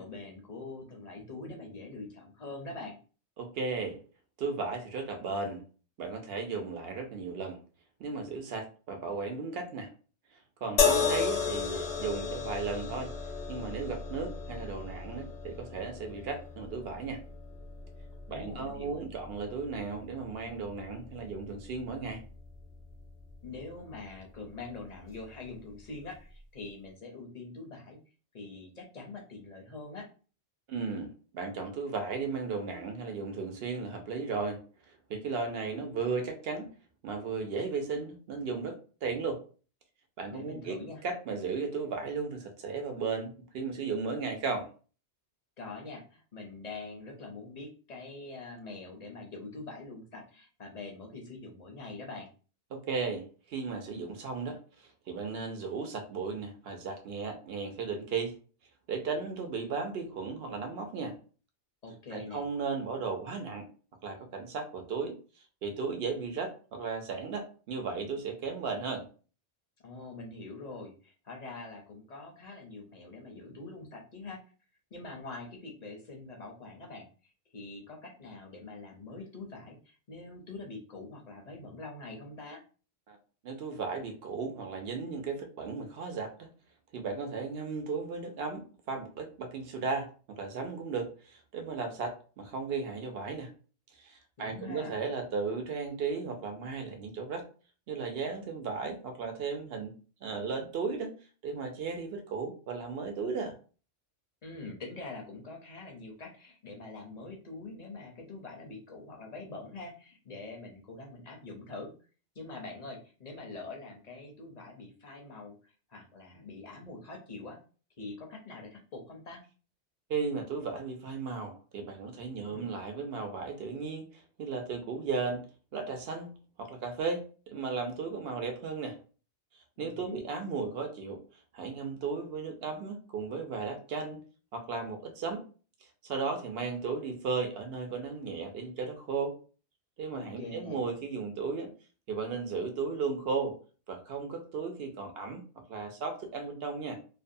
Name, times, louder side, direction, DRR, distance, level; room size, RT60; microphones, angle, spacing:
voice 1, 0.0-3.0 10.7-11.3 18.3-19.0 23.4-28.0 28.3-30.1 40.3-41.0 45.6-52.3 61.8-62.4 69.8-74.4 74.9-82.6 94.4-94.9 104.4-111.9 112.4-115.6 115.9-117.6 118.0-119.4 122.4-122.7 129.8-130.2 140.1-140.8, left 3 dB, 45° left, 0 dB, 0.6 m, -44 dB
voice 2, 3.4-4.0 4.4-5.6 6.0-7.6 8.0-9.9 10.6-13.1 13.5-17.2 18.3-22.2 30.7-31.1 31.3-34.6 35.1-36.7 37.0-39.4 40.2-44.7 52.7-58.3 58.9-61.1 62.1-63.7 64.0-65.2 65.6-69.1 83.1-83.2 83.4-86.5 86.9-93.5 93.9-97.5 97.9-99.9 100.2-101.1 101.4-103.5 120.1-125.4 125.7-126.3 126.6-129.0 129.8-131.2 131.5-134.2 134.5-135.4 136.0-139.4 140.0-141.7 142.1-143.6 143.9-145.4 145.7-147.0, right 4 dB, 65° right, 4 dB, 0.8 m, -35 dB
sound 1, 10.8-24.1 25.1-25.2, left 6 dB, 80° left, 1.2 m, -35 dB
2.6 x 2.2 x 2.5 m, 0.37 s
omnidirectional pair, 1.2 m